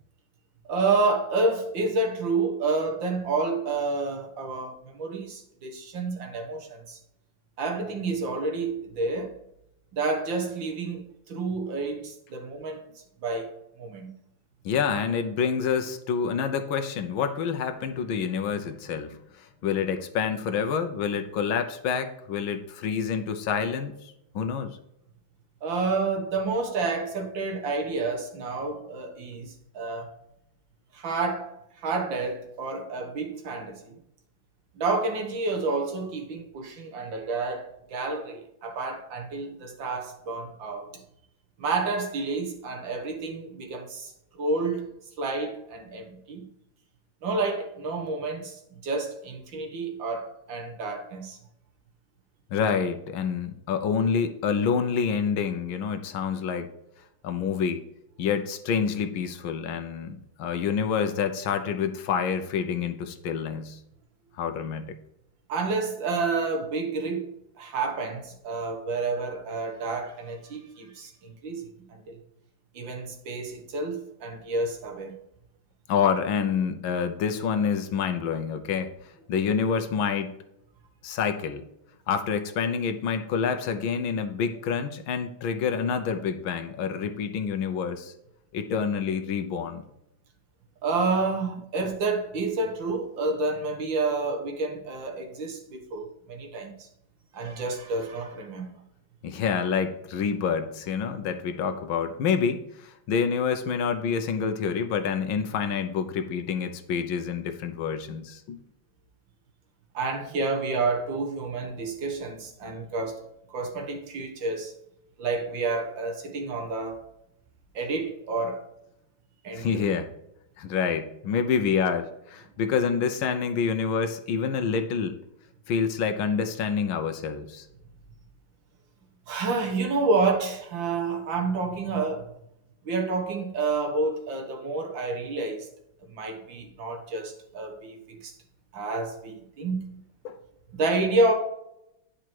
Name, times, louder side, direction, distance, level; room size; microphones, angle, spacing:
voice 1, 0.7-7.0 7.6-9.4 9.9-12.9 13.2-14.1 25.6-30.2 30.9-34.0 34.8-40.9 41.6-44.9 45.2-46.5 47.2-51.4 65.5-72.2 72.7-75.1 90.8-96.9 97.3-98.7 109.9-113.2 113.5-114.7 115.2-117.0 117.7-118.7 119.4-120.0 129.3-132.4 132.8-135.7 136.0-138.4 138.7-140.0 140.7-141.3, right 3 dB, 70° right, 2.0 m, -29 dB
voice 2, 14.6-24.8 52.5-56.7 57.2-57.8 58.2-63.8 64.4-64.9 75.9-78.9 79.3-80.3 81.0-81.6 82.1-88.1 88.5-89.8 99.2-108.6 119.5-120.1 120.6-125.2 125.7-127.6 140.2-140.4, left 6 dB, 80° left, 1.6 m, -27 dB
9.7 x 5.1 x 4.6 m
omnidirectional pair, 2.2 m